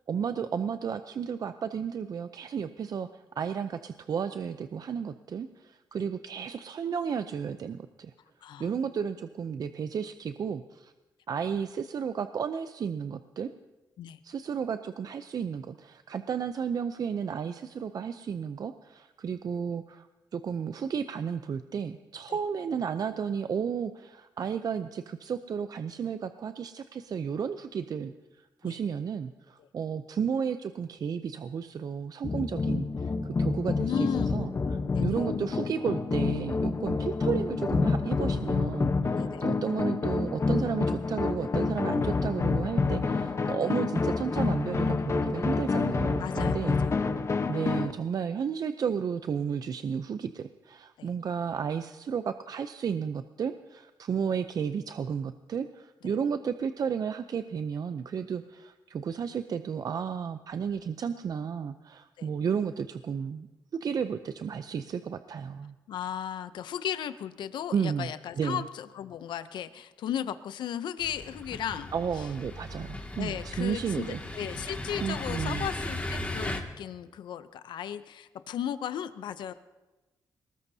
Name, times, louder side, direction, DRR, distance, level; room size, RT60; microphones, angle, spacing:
voice 1, 0.1-8.1 8.6-10.9 11.3-13.5 14.2-20.1 20.3-46.8 47.5-63.5 63.8-65.7 67.7-68.1 68.4-68.6 71.9-74.2 75.0-75.7, right 7 dB, 55° right, 10 dB, 0.5 m, -33 dB
sound 1, 32.2-47.9, left 4 dB, 40° left, 0.9 m, -28 dB
voice 2, 33.8-34.4 34.9-35.2 39.2-39.4 46.2-47.0 51.0-51.1 56.0-56.1 62.2-62.3 65.9-72.3 73.2-73.8 74.3-79.5, left 9 dB, 85° left, 12 dB, 0.6 m, -36 dB
Train Passing By Slow Medium Speed R to L, 71.0-76.6, left 1 dB, 20° left, 2.1 m, -37 dB
22.5 x 19.0 x 2.8 m, 1.1 s
cardioid pair, 90°, 8 cm